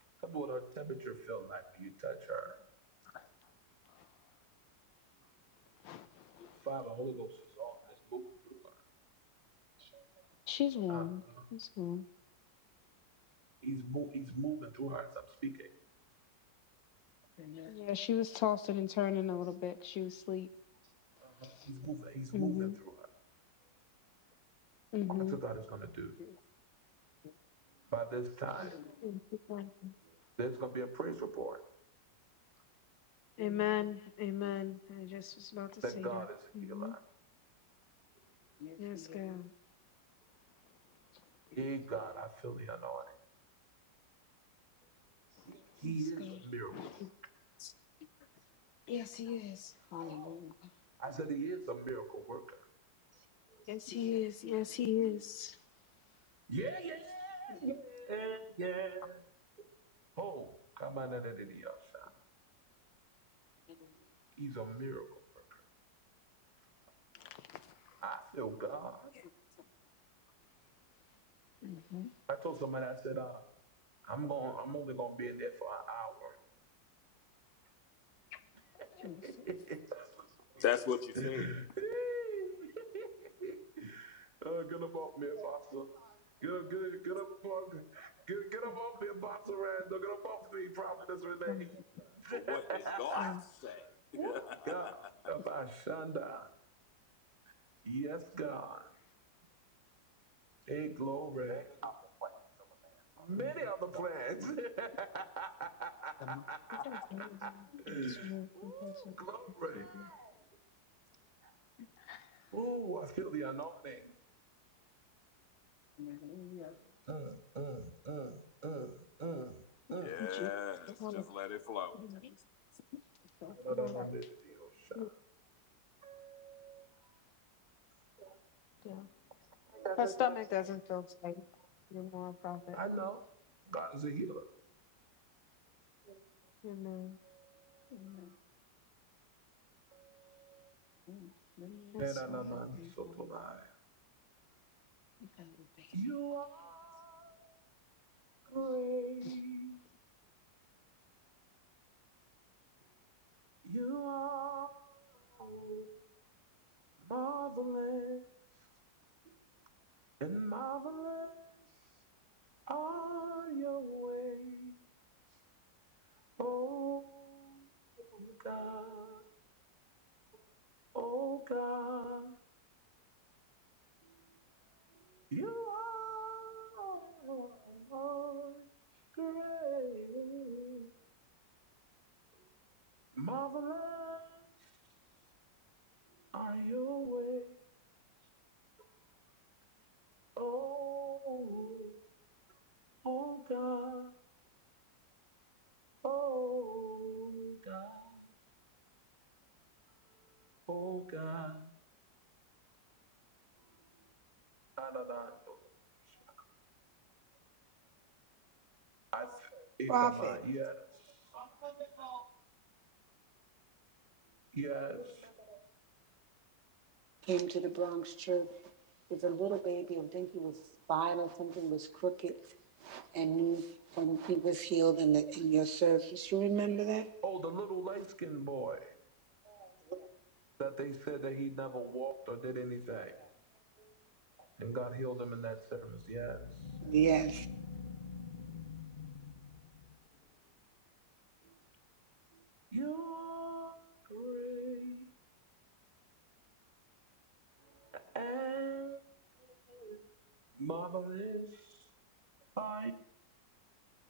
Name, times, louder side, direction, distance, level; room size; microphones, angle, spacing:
voice 1, 0.2-2.6 6.6-8.6 9.8-10.0 10.9-11.0 13.6-15.7 21.2-22.7 25.1-26.1 27.9-29.0 30.4-31.6 35.8-37.0 41.5-43.2 45.4-47.0 50.0-50.4 51.0-52.6 53.2-53.7 54.9-55.2 56.5-59.2 59.6-59.7 60.2-62.1 63.9-64.0 64.4-65.6 68.0-69.1 71.7-71.8 72.3-73.4 74.0-76.4 78.8-80.3 80.5-80.6 81.2-86.1 86.4-93.4 93.8-93.9 94.1-96.5 97.8-98.9 100.7-101.9 102.2-102.3 103.2-107.5 107.8-110.3 112.5-114.1 116.6-119.6 119.9-120.2 123.4-125.1 126.0-126.9 128.2-128.4 129.7-130.3 132.5-133.2 133.7-134.4 136.1-136.2 137.2-137.7 139.9-140.7 142.0-143.7 145.9-147.5 148.5-149.8 153.6-156.1 157.0-158.3 159.3-159.4 160.2-161.6 162.7-164.8 166.4-167.7 168.0-169.2 170.9-172.4 174.0-174.4 174.9-175.0 175.3-178.7 179.1-180.9 183.1-184.5 186.3-187.6 190.4-192.0 193.0-194.1 196.0-198.3 200.7-201.7 204.8-205.6 206.1-206.2 209.1-211.4 214.5-215.6 221.1-221.3 222.9-223.6 227.2-228.9 229.4-230.1 230.6-233.3 233.8-233.9 234.4-236.4 241.4-241.5 242.3-242.5 242.7-245.1 247.6-249.0 249.7-250.0 250.5-251.8 252.6-252.9, right 3 dB, 30° right, 1.1 m, -41 dB
voice 2, 5.8-6.6 10.5-11.2 11.5-12.1 17.4-20.5 21.4-21.7 22.3-22.8 24.9-25.4 26.2-26.3 27.2-27.3 28.6-29.2 29.5-29.9 33.4-36.3 36.5-37.0 38.6-39.5 45.8-46.4 46.7-47.1 47.6-47.7 48.9-50.7 53.7-55.6 57.5-57.6 63.8-63.9 67.1-67.7 71.6-72.1 78.3-78.4 79.0-79.5 91.5-91.7 93.2-93.4 103.4-103.5 104.4-104.5 106.2-106.4 106.8-109.2 109.7-110.1 112.0-112.3 116.0-116.8 120.2-120.5 121.0-121.3 122.0-122.2 122.9-123.0 123.4-124.1 125.0-125.1 128.8-129.1 130.0-131.4 131.9-132.8 136.6-137.2 137.9-138.3 141.1-142.9 145.2-145.9 149.2-149.3, left 11 dB, 85° left, 1.5 m, -39 dB
voice 3, 80.6-81.5 92.3-93.3 93.6-93.9 94.2-94.9 106.7-106.9 120.0-122.0, left 9 dB, 60° left, 0.5 m, -38 dB
voice 4, 209.9-210.4 211.3-212.2 217.2-218.5 219.1-220.6 220.9-222.4 222.8-227.1 236.8-237.5, right 8 dB, 70° right, 1.4 m, -32 dB
sound 1, 235.8-240.2, left 6 dB, 40° left, 1.0 m, -46 dB
20.0 x 8.4 x 7.9 m
omnidirectional pair, 1.9 m